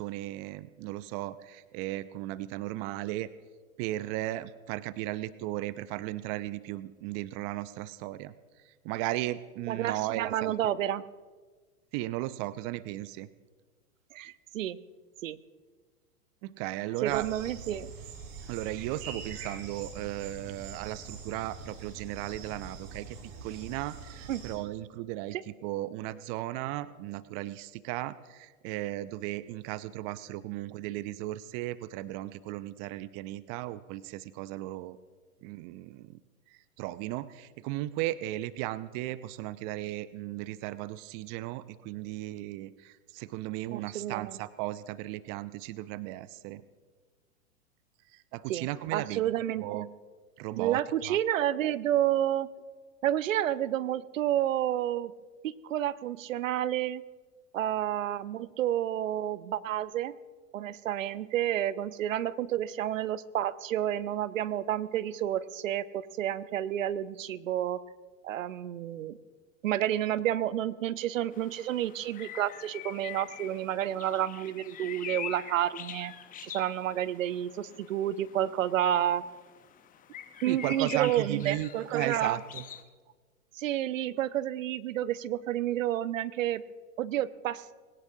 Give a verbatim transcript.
persone, non lo so, eh, con una vita normale, per far capire al lettore, per farlo entrare di più dentro la nostra storia. Magari La mm, no, classica era sempre... manodopera. Sì, non lo so, cosa ne pensi? Sì, sì, Ok, allora, secondo me sì. allora io stavo pensando eh, alla struttura proprio generale della nave, ok? Che è piccolina, Mm, però includerei sì. tipo una zona naturalistica eh, dove in caso trovassero comunque delle risorse potrebbero anche colonizzare il pianeta o qualsiasi cosa loro mm, trovino. E comunque eh, le piante possono anche dare mm, riserva d'ossigeno e quindi secondo me una stanza Assolutamente. apposita per le piante ci dovrebbe essere. La cucina Sì, come la vedi? assolutamente. Tipo La robotica? cucina la vedo, la cucina la vedo molto piccola, funzionale, eh, molto base, onestamente, considerando appunto che siamo nello spazio e non abbiamo tante risorse, forse anche a livello di cibo, ehm, magari non abbiamo, non, non ci son- non ci sono i cibi classici come i nostri, quindi magari non avranno le verdure o la carne, ci saranno magari dei sostituti o qualcosa. Sì, Mm, qualcosa anche di Microonde, lì. Eh, qualcosa, esatto. sì, lì, qualcosa di liquido che si può fare in microonde, anche, oddio, pasta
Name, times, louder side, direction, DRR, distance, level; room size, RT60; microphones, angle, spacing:
voice 1, 0.0-3.3 3.8-8.3 8.7-10.5 11.9-13.3 16.4-17.2 18.5-25.4 25.6-35.0 35.4-36.2 36.8-46.6 48.1-49.2 49.6-49.9 50.4-50.8 51.1-51.2 80.5-82.7, right 16 dB, 30° right, 17 dB, 0.4 m, -36 dB
voice 2, 9.7-11.0 14.1-14.8 15.2-15.4 17.0-17.9 24.3-24.4 25.3-25.4 43.7-44.4 48.5-49.9 50.6-52.5 53.0-55.1 55.4-57.0 57.5-60.1 60.5-67.8 68.2-69.1 69.6-76.1 76.4-79.2 80.4-82.4 83.5-86.6 87.0-87.6, right 12 dB, 70° right, 16 dB, 0.8 m, -30 dB
sound 1, 17.1-24.6, right 5 dB, 45° right, 4.4 m, -44 dB
sound 2, 71.3-82.8, left 10 dB, 20° left, 0.8 m, -44 dB
20.5 x 17.5 x 2.7 m, 1.4 s
hypercardioid pair, 105°, 41 cm